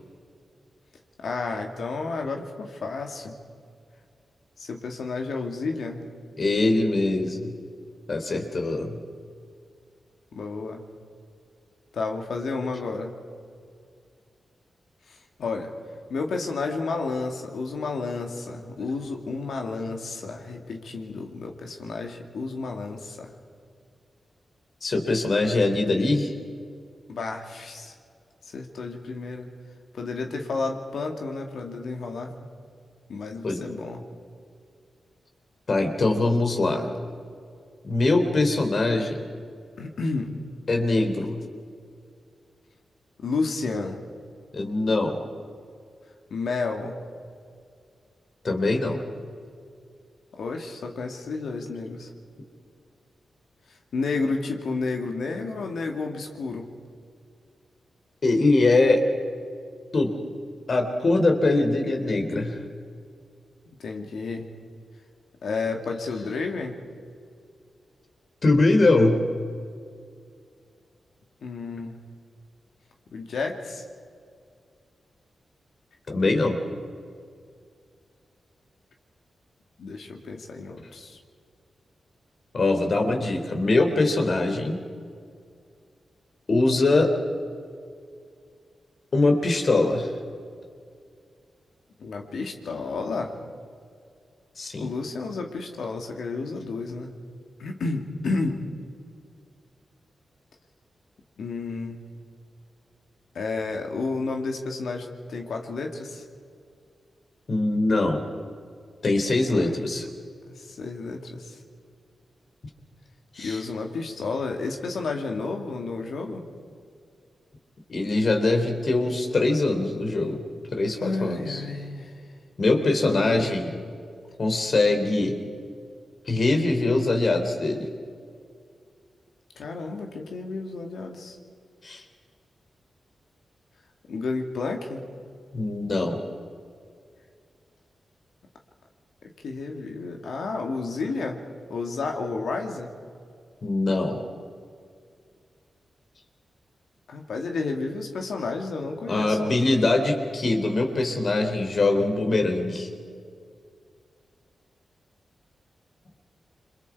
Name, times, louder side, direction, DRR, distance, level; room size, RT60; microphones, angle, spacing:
voice 1, 1.2-3.3 4.6-6.0 10.3-10.8 11.9-13.1 15.1-15.7 16.1-23.3 27.1-27.9 28.5-29.5 29.9-32.5 33.1-34.0 39.8-40.4 43.2-44.0 46.3-47.0 50.3-52.1 53.9-56.7 63.7-64.5 65.4-66.8 71.4-72.0 73.1-73.8 79.8-81.2 92.0-93.4 94.7-97.2 97.6-98.6 101.4-102.0 103.3-106.2 109.6-109.8 110.6-111.6 113.4-116.5 121.0-122.1 122.7-123.6 129.6-131.4 134.1-135.0 139.4-141.4 141.7-142.9 147.1-149.5, left 3 dB, 75° left, 3 dB, 2.2 m, -31 dB
voice 2, 6.4-7.5 8.1-9.0 24.8-26.3 33.4-33.7 35.7-36.9 37.8-39.3 40.7-41.3 44.5-45.2 48.4-49.0 58.2-59.0 59.9-60.1 60.7-62.6 68.4-69.2 76.1-76.6 82.5-84.8 86.5-87.1 89.1-90.1 94.6-94.9 107.5-108.2 109.0-110.1 113.3-113.6 117.9-120.4 120.7-121.6 122.6-123.7 124.4-125.4 126.3-127.9 131.8-132.0 135.5-136.2 143.6-144.3 149.1-152.9, left 2 dB, 60° left, 4 dB, 3.4 m, -22 dB
29.5 x 23.0 x 4.8 m, 2.3 s
supercardioid pair, 40°, 0 cm